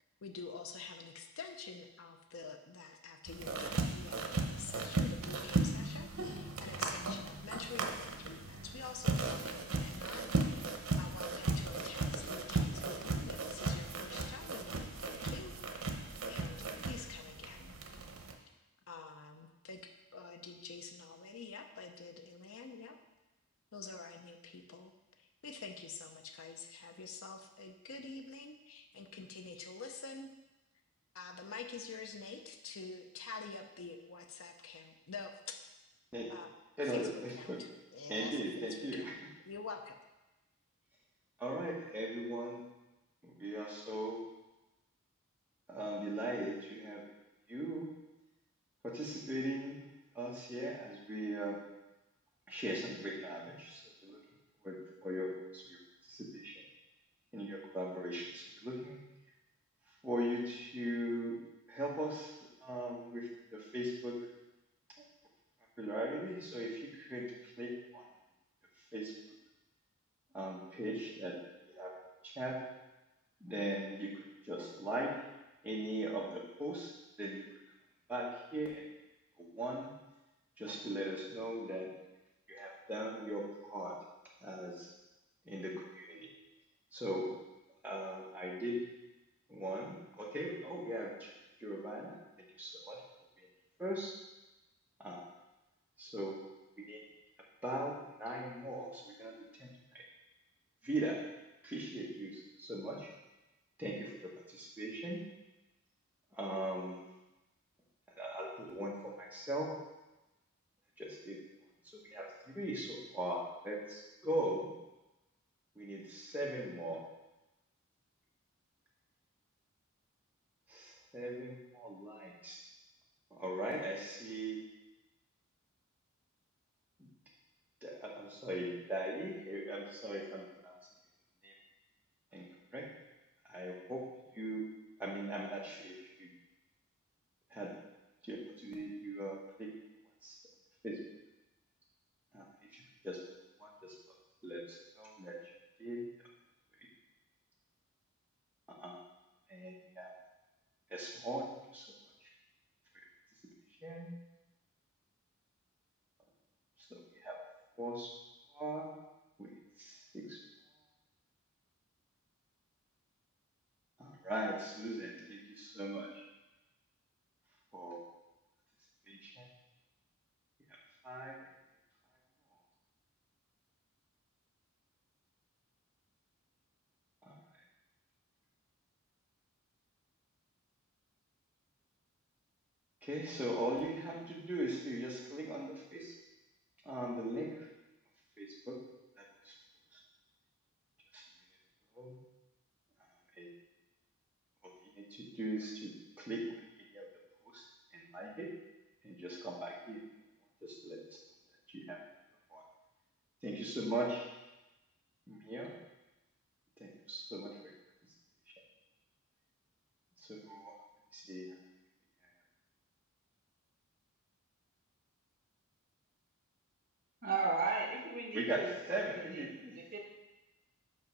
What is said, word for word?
We do also have an extension of the that after your, your session, your game session, an extension of mentoring events. We also have uh, one mentor which has routines with you. This is your first time, we want to thank you, and please come again. Um, think uh, I did Jason already. Yep, I did Elan. Yep, those are our new people. We thank you so much, guys. Have yourself a good evening and continue to listen. Uh, the mic is yours, Nate, to tally up the WhatsApp count. No, Hey, uh, hello. Facebook count. Thank Yes, you, thank Facebook you. count. You're welcome. All right, everyone. We are so um, delighted to have you participating us here as we uh, share some great knowledge. So we're looking forward for your, for your participation and your collaboration. So we're looking for you to help us um, with the Facebook popularity. So if you could click on the Facebook um, page that we have in the chat, then you could just like any of the posts, then you could come back here and go one just to let us know that you have done your part as in the community. So um, I did one. Okay. Oh, we have Giovanna. Thank you so much for being first. Um, so we need about nine more. So we're gonna do ten tonight. Vida, appreciate you so much. Thank you for the participation. Um, and I'll put one for myself. Just did one. So we have three so far. Let's go. We need seven more. Seven more likes. All right. I see. Da- I'm sorry, Dali. eh, I'm sorry if I'm pronouncing your name incorrect. I hope you. I mean, I'm not sure if you had the opportunity to uh, click what's Facebook. Uh, if you could just want just let us know that you did. That would be great. Uh-uh. And uh, that's all. Thank you so much for your participation. So we have four so far with six. All right, Susan, thank you so much for participation. We have five, five more. All right. Okay, so all you have to do is to just click on the face, on the link of Facebook that was posted just a minute ago. Um, and all you need to do is to click on any of the posts and like it, and just come back here. Just let us know that you have one. Thank you so much, Mia. Thank you so much for your participation. So let me see. All right. If we We get got to seven.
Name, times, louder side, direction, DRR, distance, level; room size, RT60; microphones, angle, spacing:
voice 1, 0.2-15.5 16.3-17.7 18.9-23.0 23.7-24.9 25.2-30.3 31.1-35.6 36.3-36.5 36.9-39.2 39.4-40.0, left 5 dB, 80° left, 6 dB, 0.7 m, -47 dB
sound 1, 3.3-18.3, right 2 dB, 85° right, 0.8 m, -37 dB
voice 2, 36.8-37.6 38.1-39.1 41.4-42.7 43.2-44.2 45.7-47.0 47.5-47.9 48.8-49.9 50.1-51.6 52.5-54.2 54.6-54.8 55.0-56.5 57.3-59.0 60.0-62.3 62.6-64.2 65.8-68.0 68.9-69.1 70.3-71.3 71.7-71.9 72.2-72.6 73.4-75.2 75.6-76.9 77.2-77.4 78.1-78.9 79.4-79.9 80.6-81.9 82.5-84.0 84.4-84.9 85.4-86.3 86.9-87.3 87.8-88.8 89.5-91.3 91.6-92.2 92.6-93.0 93.8-94.1 95.0-95.2 96.0-96.5 96.9-97.0 97.6-100.0 100.8-101.2 101.6-103.1 103.8-104.1 104.5-105.2 106.3-107.0 108.2-109.7 111.0-111.4 112.0-112.3 112.5-114.7 115.8-117.0 120.7-122.6 123.3-124.6 127.8-130.7 131.4-131.5 132.3-132.4 132.7-132.9 133.5-134.0 134.3-134.6 135.0-136.3 137.5-137.7 138.3-139.7 140.2-140.4 140.8-141.0 142.3-142.4 143.0-143.2 143.6-143.9 144.4-145.3 145.8-146.0 148.8-148.9 149.5-150.1 150.9-151.8 153.8-154.1 156.9-157.4 157.8-158.1 158.5-158.9 159.4-159.5 159.8-160.4 164.0-166.2 167.7-168.0 169.1-169.4 171.0-171.3 177.2-177.3 183.0-186.1 186.8-187.7 188.4-188.8 189.2-189.5 189.9-190.0 191.1-191.2 192.0-192.2 193.4-193.5 194.6-195.9 196.2-196.5 196.9-197.1 197.5-197.6 197.9-198.5 199.0-200.0 200.6-201.0 201.7-202.0 202.5-202.6 203.4-204.3 205.3-205.7 206.8-207.7 210.2-210.7 211.1-211.5 218.3-218.6 218.9-219.8, right 1 dB, 10° right, -4 dB, 1.3 m, -40 dB
voice 3, 217.2-220.0, right 4 dB, 40° right, -1 dB, 1.2 m, -36 dB
5.7 x 5.3 x 5.3 m, 1.0 s
head